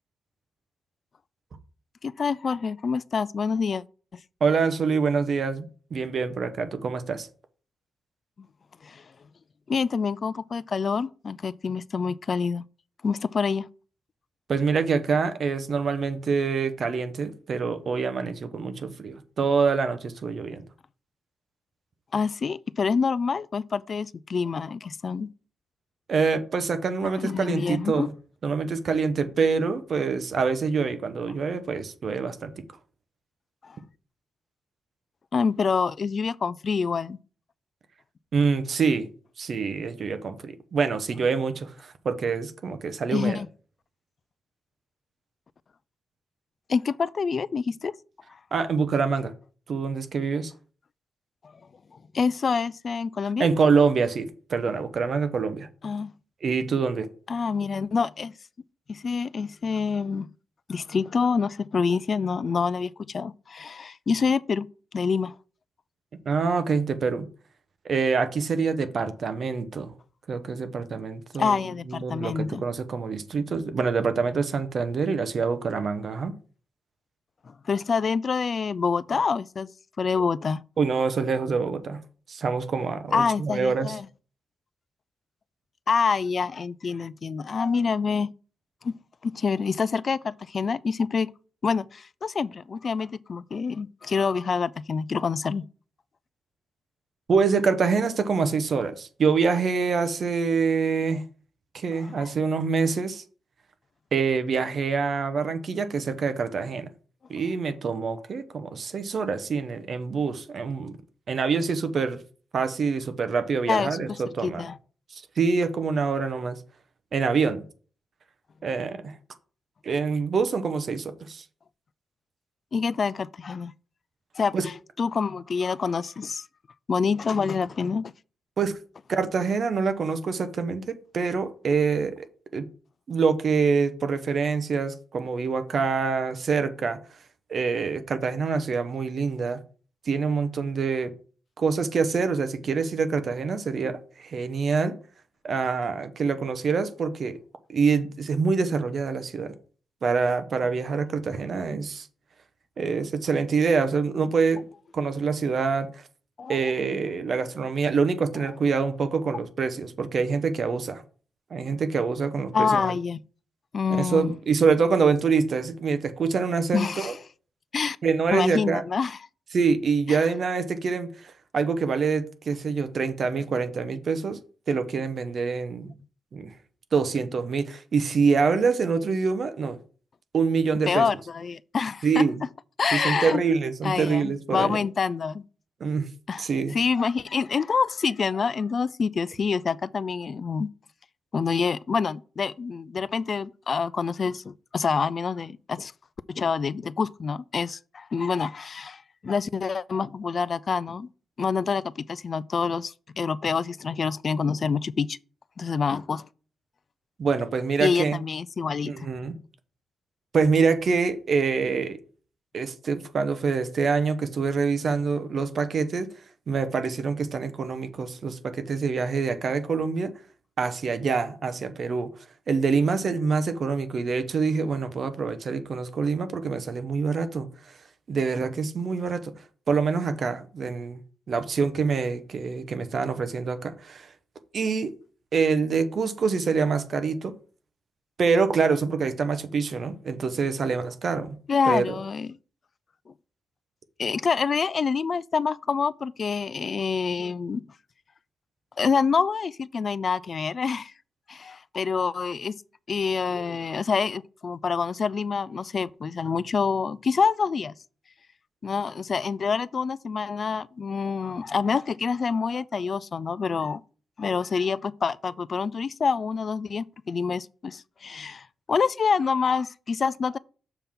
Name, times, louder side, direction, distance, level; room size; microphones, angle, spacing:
voice 1, 2.0-3.8 8.8-9.0 9.7-12.6 13.0-13.7 22.1-25.3 27.2-28.1 33.6-33.8 35.3-37.2 43.1-43.5 46.7-47.9 52.1-53.5 55.8-56.1 57.3-58.3 58.9-60.3 60.7-64.7 64.9-65.3 71.4-72.6 77.5-79.7 80.0-80.6 83.1-84.1 85.9-88.3 88.8-88.9 89.2-91.3 91.6-95.7 102.2-102.3 113.7-114.0 114.4-114.8 122.7-123.7 124.4-124.7 125.0-126.5 126.9-128.1 156.4-156.6 162.5-163.2 163.7-164.3 166.7-167.2 167.7-168.0 168.3-169.2 170.1-170.2 180.9-182.2 182.8-183.4 183.8-185.4 186.3-190.7 191.3-195.9 196.3-201.1 201.4-205.2 205.6-206.3 207.8-209.1 241.5-242.4 244.0-247.6 248.8-250.9 251.3-252.5 252.9-257.7 258.6-263.8 264.2-270.4, left 5 dB, 50° left, 0.3 m, -26 dB
voice 2, 4.4-5.7 5.9-7.3 14.5-20.6 26.1-28.1 28.4-32.5 38.3-39.1 39.4-43.4 48.5-49.3 49.7-50.5 53.4-55.7 56.4-57.1 66.2-67.3 67.8-69.9 70.3-71.6 71.9-76.3 80.8-82.0 82.3-83.9 97.3-101.2 101.7-103.2 104.1-106.9 107.3-110.9 111.3-112.2 112.5-114.6 115.1-116.6 117.1-117.6 118.6-119.1 119.8-121.4 124.5-124.7 128.6-128.8 129.1-132.3 132.5-132.6 133.1-137.0 137.5-139.6 140.1-141.1 141.6-144.9 145.4-147.4 147.7-149.5 150.0-152.1 152.8-154.6 154.9-155.9 156.5-161.0 161.5-162.9 164.0-167.1 168.0-168.8 169.5-174.4 174.7-175.9 176.3-176.5 176.9-179.8 180.3-181.1 182.0-182.4 182.9-184.8 185.8-186.1 186.4-186.8 207.2-208.2 208.8-209.4 210.3-212.0 212.5-216.1 216.5-220.1 220.6-222.1 222.5-227.5 228.1-229.3 229.7-231.0 231.3-234.1 234.5-234.9 235.3-237.3 238.2-241.4 241.7-242.0, right 5 dB, 60° right, 0.9 m, -25 dB
6.9 x 3.6 x 5.9 m
cardioid pair, 95°, 0 cm